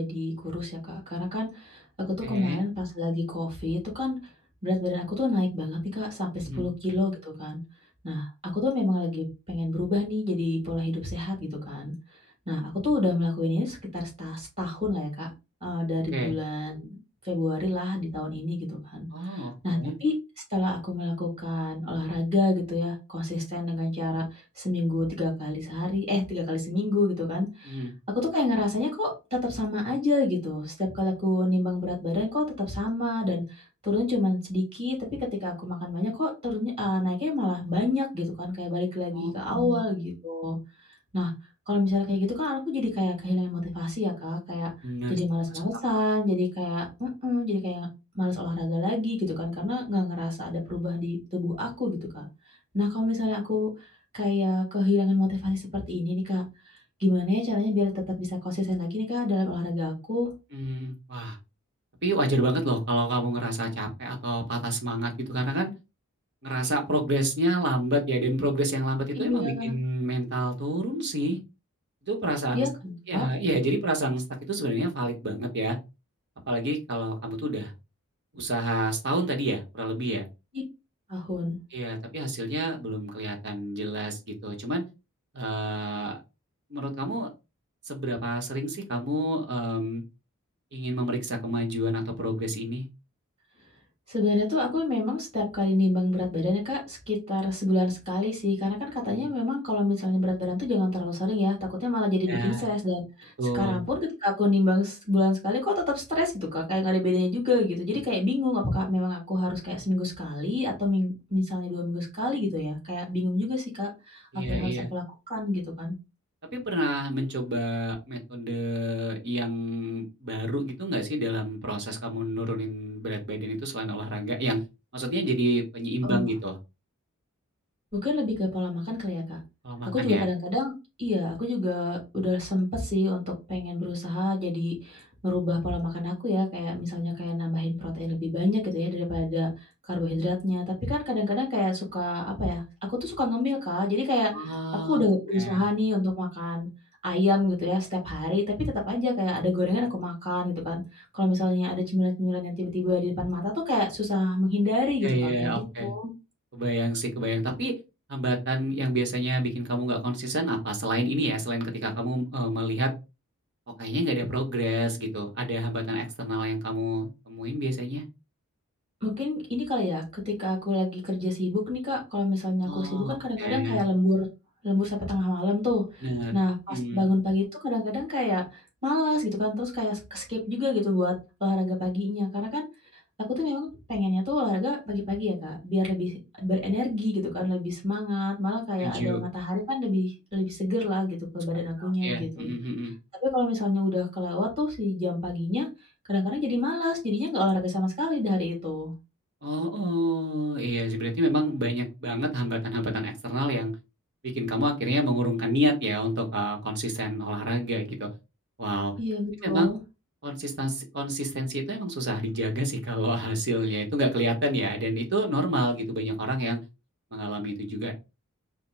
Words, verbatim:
Jadi kurus ya, Kak, karena kan aku tuh Mhm. kemarin pas lagi Covid itu kan berat badan aku tuh naik banget nih, Kak, sampai sepuluh Mhm. kilo gitu kan. Nah, aku tuh memang lagi pengen berubah nih jadi pola hidup sehat gitu kan. Nah, aku tuh udah melakukan ini sekitar seta setahun lah ya, Kak, eee, dari Oke. bulan Februari lah di tahun ini gitu kan. Oh, Nah, oke. tapi setelah aku melakukan olahraga gitu ya, konsisten dengan cara seminggu tiga kali sehari eh, tiga kali seminggu gitu kan. Mhm. Aku tuh kayak ngerasanya kok tetap sama aja gitu. Setiap kali aku nimbang berat badan kok tetap sama dan turun cuman sedikit, tapi ketika aku makan banyak kok turunnya eee, naiknya malah banyak gitu kan, kayak balik lagi ke Oh. awal gitu. Nah, kalau misalnya kayak gitu kan aku jadi kayak kehilangan motivasi ya, Kak, kayak Bener jadi sih, masuk akal. males-malesan, jadi kayak mhm, jadi kayak males olahraga lagi gitu kan, karena nggak ngerasa ada perubahan di tubuh aku gitu, Kak. Nah, kalau misalnya aku kayak kehilangan motivasi seperti ini nih, Kak, gimana ya caranya biar tetap bisa konsisten lagi nih, Kak, dalam olahraga aku? Mmm, wah, tapi wajar banget loh kalau kamu ngerasa capek atau patah semangat gitu, karena kan ngerasa progresnya lambat ya, dan progres yang lambat itu emang bikin Iya, mental turun sih. Itu perasaan iya stuck kan, Kak? ya iya, jadi perasaan stuck itu sebenarnya valid banget ya, apalagi kalau kamu tuh udah usaha setahun tadi ya, kurang lebih ya? Iya, tahun. Iya, tapi hasilnya belum kelihatan jelas gitu. Cuman, eee, menurut kamu seberapa sering sih kamu, mmm, ingin memeriksa kemajuan atau progres ini? Sebenarnya tuh aku memang setiap kali nimbang berat badan ya, Kak, sekitar sebulan sekali sih, karena kan katanya memang kalau misalnya berat badan tuh jangan terlalu sering ya, takutnya malah jadi bikin Ya, stres dan sekarang betul. pun ketika aku nimbang sebulan sekali kok tetap stres gitu, Kak, kayak nggak ada bedanya juga gitu. Jadi kayak bingung apakah memang aku harus kayak seminggu sekali atau ming misalnya dua minggu sekali gitu ya, kayak bingung juga sih, Kak, apa Iya yang harus iya. aku lakukan gitu kan. Tapi pernah mencoba metode yang baru gitu nggak sih dalam proses kamu nurunin berat badan itu selain olahraga? Yang maksudnya jadi penyeimbang Oh. gitu, Mungkin lebih ke pola makan kali ya, Kak. pola Aku makan juga ya? kadang-kadang iya, aku juga udah sempet sih untuk pengen berusaha jadi merubah pola makan aku ya, kayak misalnya kayak nambahin protein lebih banyak gitu ya daripada karbohidratnya. Tapi kan kadang-kadang kayak suka, apa ya, aku tuh suka ngemil, Kak. Jadi kayak aku Oh, udah berusaha oke. nih untuk makan ayam gitu ya setiap hari, tapi tetap aja kayak ada gorengan aku makan gitu kan. Kalau misalnya ada cemilan-cemilan yang tiba-tiba di depan mata tuh kayak susah menghindari Iya gitu, Kak, iya, kayak oke. gitu. Kebayang sih, kebayang. Tapi hambatan yang biasanya bikin kamu nggak konsisten apa? Selain ini ya, selain ketika kamu, eee, melihat, "Oh kayaknya nggak ada progres," gitu. Ada hambatan eksternal yang kamu temuin biasanya? Mungkin ini kali ya, ketika aku lagi kerja sibuk nih, Kak, kalau misalnya aku sibuk Oh, kan kadang-kadang oke. kayak lembur lembur sampai tengah malam tuh. Bener. Nah, pas Mhm. bangun pagi tuh kadang-kadang kayak malas gitu kan, terus kayak ke-skip juga gitu buat olahraga paginya. Karena kan aku tuh memang pengennya tuh olahraga pagi-pagi ya, Kak, biar lebih berenergi gitu kan, lebih semangat, malah kayak ada Setuju. matahari kan lebih lebih seger lah gitu ke Masuk badan akal. akunya Iya. gitu. Mhm mhm. Tapi kalau misalnya udah kelewat tuh si jam paginya, kadang-kadang jadi malas, jadinya nggak olahraga sama sekali di hari itu. Oh oh, iya sih berarti memang banyak banget hambatan-hambatan eksternal yang bikin kamu akhirnya mengurungkan niat ya untuk, eee, konsisten olahraga gitu. Wow, Iya tapi memang betul. konsistensi konsistensi itu emang susah dijaga sih kalau hasilnya itu nggak kelihatan ya dan itu normal gitu banyak orang yang mengalami itu juga.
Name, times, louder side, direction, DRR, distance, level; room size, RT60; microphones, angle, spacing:
voice 1, 0.0-1.8 2.3-4.2 4.6-7.6 8.0-11.9 12.5-15.3 15.6-16.9 17.2-20.1 20.5-27.8 28.1-40.6 41.1-41.3 41.7-44.7 45.1-47.9 48.1-52.3 52.7-53.9 54.1-56.4 57.0-57.9 58.2-60.3 69.2-69.7 72.5-73.3 80.5-80.6 81.1-81.6 94.1-115.9 126.0-126.2 127.9-129.4 129.9-130.7 131.0-133.2 133.5-139.5 139.9-142.6 142.9-144.6 144.9-146.7 147.0-156.1 169.0-174.3 174.6-176.0 176.3-181.1 181.4-182.6 183.4-192.5 193.2-195.7 196.1-198.9 209.0-209.8, left 2 dB, 25° right, -2 dB, 2.7 m, -28 dB
voice 2, 2.2-2.6 6.4-6.7 16.1-16.3 19.1-20.0 27.6-27.9 39.1-39.8 44.8-45.2 60.5-61.4 62.0-65.7 66.4-71.4 72.0-72.7 73.1-75.8 76.5-77.7 78.3-80.3 81.7-84.8 85.3-86.2 86.7-87.3 87.9-90.0 90.7-92.9 99.0-99.3 102.3-102.6 103.4-103.8 114.3-114.9 116.5-124.6 124.9-126.5 129.6-130.2 144.3-145.0 145.4-145.6 155.0-155.9 156.5-157.7 158.1-162.9 163.8-168.0 172.7-173.8 176.0-176.4 176.7-177.0 188.8-189.2 191.8-192.9 199.4-203.7 204.3-208.1 208.6-208.9 209.4-209.7 210.2-216.6 217.1-217.9, right 1 dB, 50° right, 2 dB, 1.2 m, -29 dB
5.1 x 2.1 x 4.0 m, 0.26 s
head